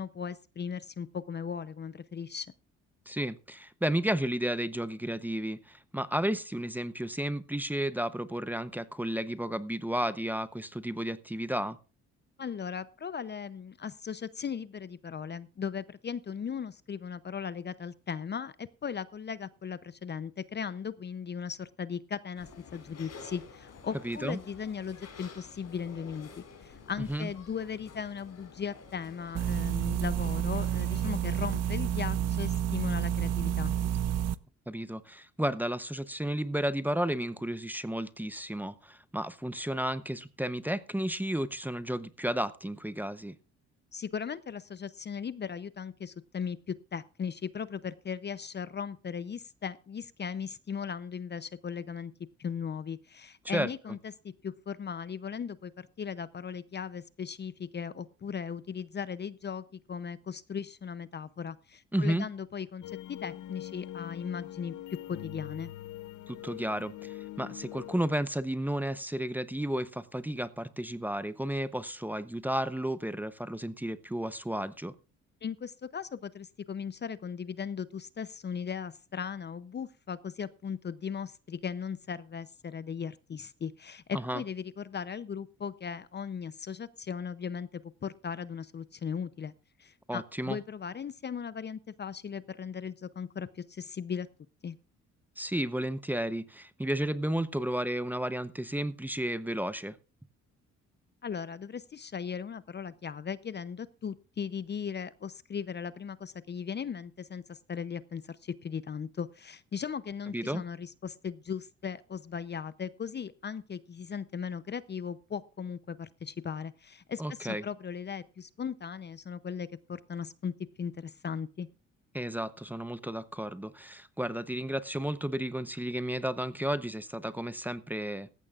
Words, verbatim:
può esprimersi un po' come vuole, come preferisce. Sì, beh, mi piace l'idea dei giochi creativi, ma avresti un esempio semplice da proporre anche a colleghi poco abituati a questo tipo di attività? Allora, prova le mh, associazioni libere di parole, dove praticamente ognuno scrive una parola legata al tema e poi la collega a quella precedente, creando quindi una sorta di catena senza giudizi. Oppure Capito? disegna l'oggetto impossibile in due minuti. Mhm. Anche due verità e una bugia a tema, ehm, lavoro, eh, diciamo che rompe il ghiaccio e stimola la creatività. Capito. Guarda, l'associazione libera di parole mi incuriosisce moltissimo, ma funziona anche su temi tecnici o ci sono giochi più adatti in quei casi? Sicuramente l'associazione libera aiuta anche su temi più tecnici, proprio perché riesce a rompere gli, ste- gli schemi stimolando invece collegamenti più nuovi. E nei Certo. contesti più formali, volendo poi partire da parole chiave specifiche oppure utilizzare dei giochi come costruisci una metafora, Mhm. collegando poi i concetti tecnici a immagini più quotidiane. Tutto chiaro. Ma se qualcuno pensa di non essere creativo e fa fatica a partecipare, come posso aiutarlo per farlo sentire più a suo agio? In questo caso potresti cominciare condividendo tu stesso un'idea strana o buffa, così appunto dimostri che non serve essere degli artisti. E poi Ah, devi ricordare al gruppo che ogni associazione ovviamente può portare ad una soluzione utile. Ma vuoi ottimo. provare insieme una variante facile per rendere il gioco ancora più accessibile a tutti? Sì, volentieri. Mi piacerebbe molto provare una variante semplice e veloce. Allora, dovresti scegliere una parola chiave chiedendo a tutti di dire o scrivere la prima cosa che gli viene in mente senza stare lì a pensarci più di tanto. Diciamo che non ci sono Capito? risposte giuste o sbagliate, così anche chi si sente meno creativo può comunque partecipare e Ok, spesso proprio le idee più spontanee sono quelle che portano a spunti più interessanti. esatto, sono molto d'accordo. Guarda, ti ringrazio molto per i consigli che mi hai dato anche oggi, sei stata come sempre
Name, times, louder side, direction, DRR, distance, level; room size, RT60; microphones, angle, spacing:
voice 1, 0.0-2.5 12.4-33.7 43.9-52.1 52.4-54.1 54.4-64.7 65.1-65.7 75.4-89.5 89.8-94.3 94.6-94.8 101.2-121.7, left 7 dB, 35° left, 16 dB, 0.7 m, -38 dB
voice 2, 3.1-11.8 24.0-24.4 27.1-27.3 34.7-43.3 53.4-53.7 61.9-62.3 66.3-74.9 84.1-84.4 90.1-90.6 95.4-100.0 110.3-110.6 117.2-117.6 122.1-128.3, right 1 dB, 5° right, 14 dB, 0.8 m, -32 dB
sound 1, 22.4-31.5, left 5 dB, 60° left, 4.8 m, -50 dB
sound 2, 29.3-34.3, right 10 dB, 55° right, 0.7 m, -30 dB
sound 3, 62.8-68.1, left 14 dB, 75° left, 1.0 m, -43 dB
17.5 x 14.5 x 2.4 m, 0.33 s
cardioid pair, 90°, 30 cm